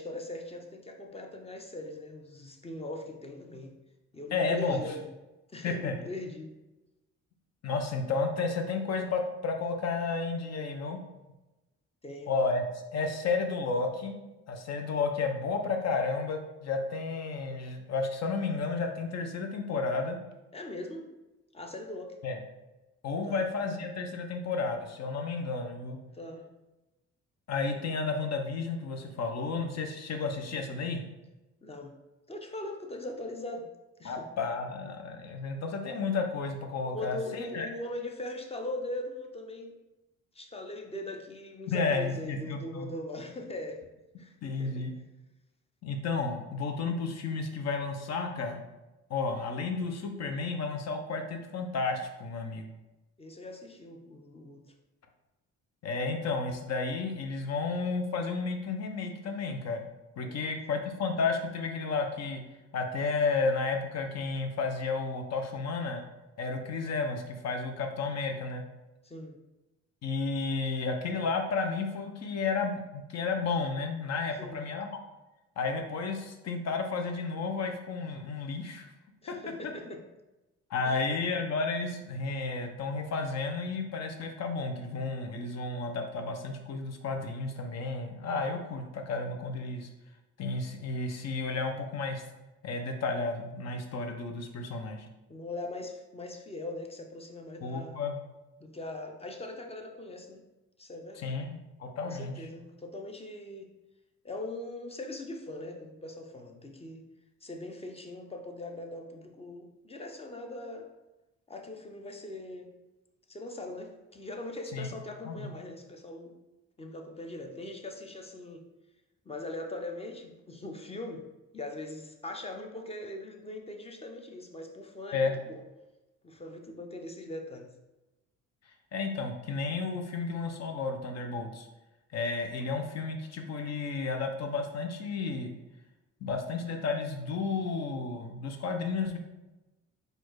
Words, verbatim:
história certinha, você tem que acompanhar também as séries, né? Os spin-off que tem também. E eu me É, é bom. perdi. Me perdi. Nossa, então tem- você tem coisa pra, pra colocar em dia aí, viu? Tenho. Ó, é, é série do Loki. A série do Loki é boa pra caramba. Já tem. Eu acho que se eu não me engano, já tem terceira temporada. É mesmo? A série do Loki. É. Ou vai Tá, fazer a terceira temporada, se eu não me engano, viu? tá. Aí tem a da WandaVision que você falou. Não sei se você chegou a assistir essa daí. Não. Tô te falando que eu tô desatualizado. Rapaz, então você tem muita coisa pra colocar. Quando Sei, né? o Homem de Ferro instalou o dedo, eu também instalei o dedo aqui e me É, desatualizei do, esqueceu do tudo. mundo lá. É. Entendi. Então, voltando para os filmes que vai lançar, cara, ó, além do Superman, vai lançar o Quarteto Fantástico, meu amigo. Esse eu já assisti, o, o- o outro. É, então, esse daí eles vão fazer um meio que um remake também, cara. Porque Quarteto Fantástico teve aquele lá que até na época quem fazia o Tocha Humana era o Chris Evans, que faz o Capitão América, né? Sim, E aquele lá pra mim foi o que era que era bom, né? Na época pra mim sim. era bom. Aí depois tentaram fazer de novo, aí ficou um um lixo. Aí agora eles estão refazendo e parece que vai ficar bom, que vão, eles vão adaptar bastante coisa dos quadrinhos também. Ah, eu curto pra caramba quando eles têm esse, esse olhar um pouco mais é, detalhado na história do- dos personagens. Um olhar mais, mais fiel, né? Que se aproxima mais da, Opa, do que a, a história que a galera conhece, né? Isso é verdade. sim, Com totalmente. certeza. Totalmente. É um serviço de fã, né? Como o pessoal fala. Tem que ser bem feitinho para poder agradar o público direcionado a, a que o filme vai ser, ser lançado, né? Que geralmente é esse pessoal Sim, que acompanha mais, né? Esse pessoal mesmo que acompanha direto. Tem gente que assiste assim, mais aleatoriamente, o filme, e às vezes acha ruim porque ele não entende justamente isso. Mas pro fã é muito é. bom. Pro fã é muito bom entender esses detalhes. É, então, que nem o filme que lançou agora, o Thunderbolts. É, ele é um filme que, tipo, ele adaptou bastante, bastante detalhes do, dos quadrinhos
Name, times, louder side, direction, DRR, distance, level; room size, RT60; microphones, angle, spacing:
voice 1, 0.0-3.7 4.1-5.1 5.5-6.5 12.0-12.3 20.5-21.1 21.5-22.1 23.2-23.5 26.1-26.4 31.6-32.0 32.3-33.7 34.0-34.3 36.9-39.7 40.3-43.8 44.2-44.9 53.2-54.7 60.2-60.6 69.0-69.4 74.4-74.7 79.2-80.0 80.8-81.0 95.3-98.0 98.6-100.4 100.8-101.4 102.0-103.7 104.2-107.1 107.4-110.9 111.5-112.7 113.3-116.4 116.8-118.6 119.2-121.3 121.5-125.6 126.2-127.7, left 2 dB, 20° left, 3 dB, 0.7 m, -41 dB
voice 2, 4.3-4.9 5.6-5.9 7.6-11.0 12.3-12.6 12.9-14.1 14.5-20.2 22.2-22.4 23.0-26.0 27.5-31.0 34.0-37.7 41.7-42.9 44.4-44.9 45.8-48.6 49.1-52.7 55.8-59.8 60.2-62.4 62.7-66.0 66.4-68.6 70.0-75.0 75.6-78.9 79.3-79.4 79.6-79.7 80.7-89.9 90.4-92.2 92.6-95.1 97.6-98.2 101.2-102.5 114.7-114.9 115.2-115.5 125.1-125.3 128.9-131.7 132.1-135.5 136.2-139.2, left 4 dB, 60° left, 5 dB, 0.8 m, -32 dB
4.3 x 2.6 x 4.6 m, 1.0 s
cardioid pair, 90°, 30 cm